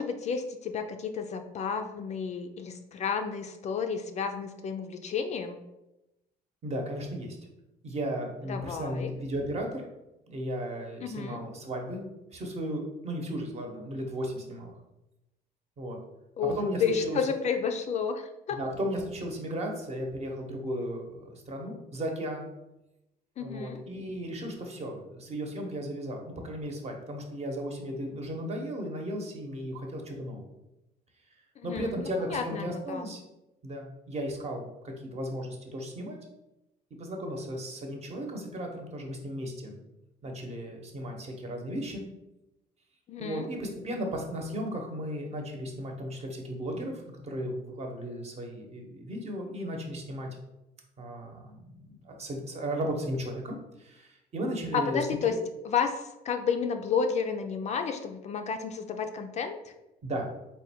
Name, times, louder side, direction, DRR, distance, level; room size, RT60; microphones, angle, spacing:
voice 1, 0.0-5.6 8.5-9.1 11.0-11.4 16.4-18.6 23.4-23.8 31.6-33.1 43.1-43.5 54.7-55.4 55.6-59.7, left 6 dB, 40° left, 6 dB, 0.4 m, -31 dB
voice 2, 6.6-7.4 7.8-9.9 10.3-12.0 12.3-14.7 15.8-16.0 16.4-17.2 18.6-22.5 23.4-30.5 31.6-33.2 33.6-36.2 37.0-39.8 40.2-42.0 43.2-50.3 51.0-55.0 60.0-60.3, equal, 40° right, 2 dB, 0.9 m, -35 dB
3.8 x 2.2 x 4.2 m, 0.93 s
cardioid pair, 110°, 17 cm